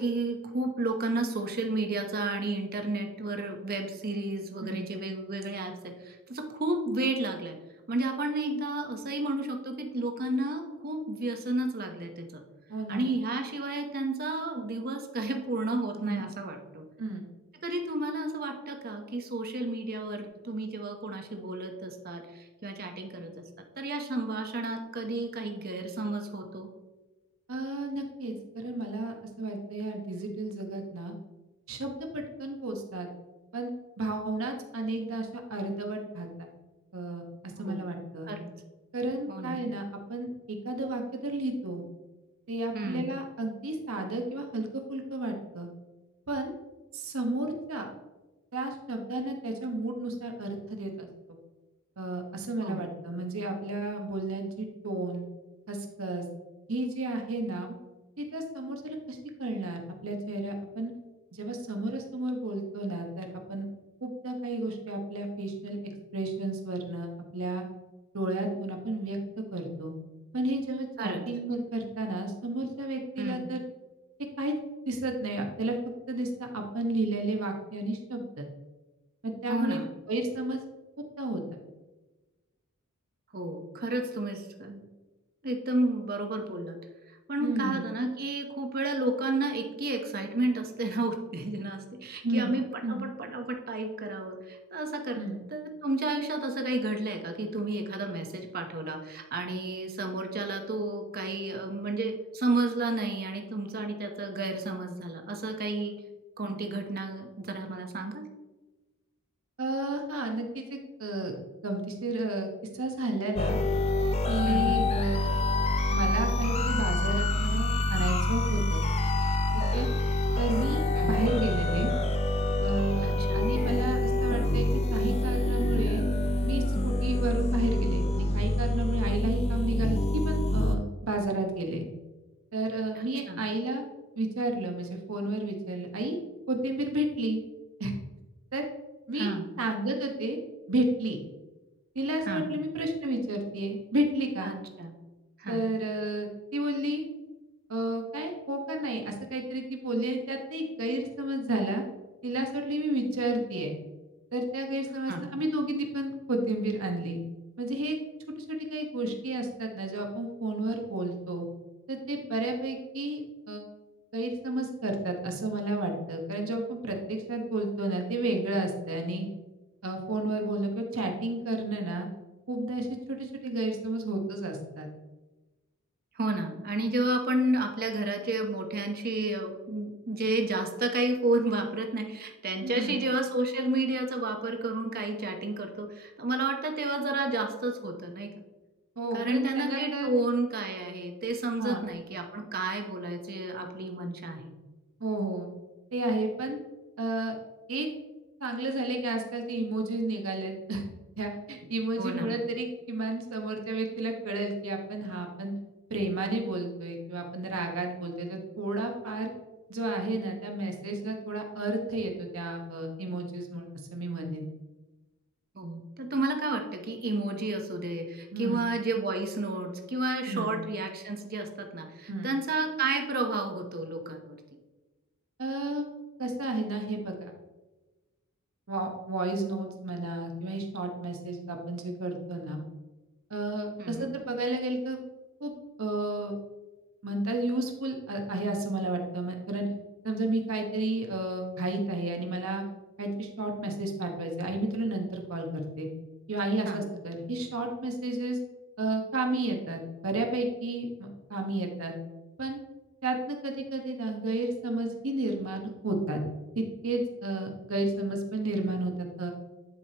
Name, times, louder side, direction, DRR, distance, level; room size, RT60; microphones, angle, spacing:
voice 1, 0.0-5.7 6.0-7.6 7.9-12.4 12.9-16.8 17.6-23.4 23.8-26.7 37.6-37.9 38.3-38.5 39.3-39.6 42.7-43.1 52.6-52.9 71.0-71.2 73.2-73.5 79.5-79.9 83.3-84.8 85.4-86.8 87.3-106.0 106.4-108.3 114.4-114.9 121.0-121.3 123.0-123.4 133.0-133.4 139.1-139.5 142.3-142.5 144.4-144.9 145.4-145.7 155.1-155.4 176.2-188.3 189.1-194.5 202.0-202.3 215.5-224.4 233.8-234.1 246.6-246.8, right 2 dB, 45° right, 5 dB, 0.9 m, -31 dB
voice 2, 12.7-13.1 15.9-16.2 17.0-17.2 27.5-31.1 31.7-33.1 33.5-33.7 34.0-36.5 36.9-37.3 37.6-38.3 38.9-39.8 40.1-41.8 42.5-45.7 46.3-46.5 46.9-47.9 48.5-51.1 52.0-55.2 55.7-56.2 56.7-57.8 58.2-60.9 61.3-63.7 64.0-65.8 66.1-67.6 68.1-69.2 69.5-69.9 70.3-73.6 74.4-74.5 74.9-75.7 76.1-78.4 79.2-79.8 80.1-80.6 81.2-81.4 87.4-87.8 92.2-92.5 92.8-93.0 95.1-95.4 109.6-111.4 111.6-112.5 112.8-113.6 114.3-115.3 115.9-118.8 119.5-119.9 120.4-121.9 122.6-126.0 126.4-131.8 132.5-133.9 134.2-136.2 136.5-137.4 137.8-137.9 138.5-138.6 139.1-139.3 139.6-140.4 140.7-141.2 141.9-144.6 145.5-147.0 147.7-151.8 152.2-153.7 154.3-157.2 157.6-158.0 158.4-161.5 161.9-163.6 164.1-169.3 169.8-172.1 172.5-174.9 182.6-183.0 189.0-190.1 191.6-191.8 195.0-195.5 195.9-196.6 197.0-197.3 197.7-197.9 198.4-200.8 201.2-205.5 205.9-209.3 209.7-214.5 218.3-218.6 220.3-220.6 222.1-222.3 225.4-225.9 226.2-227.3 228.7-232.6 233.3-235.0 235.4-235.5 235.8-236.4 237.0-239.7 240.0-242.6 243.0-245.9 246.3-248.4 248.8-251.9 252.4-252.6 253.0-256.2 256.5-259.3, right 2 dB, 70° right, 3 dB, 1.2 m, -32 dB
Arpic slow, 113.4-130.8, left 1 dB, 30° left, 0.5 m, -27 dB
10.5 x 4.9 x 2.9 m, 1.1 s
head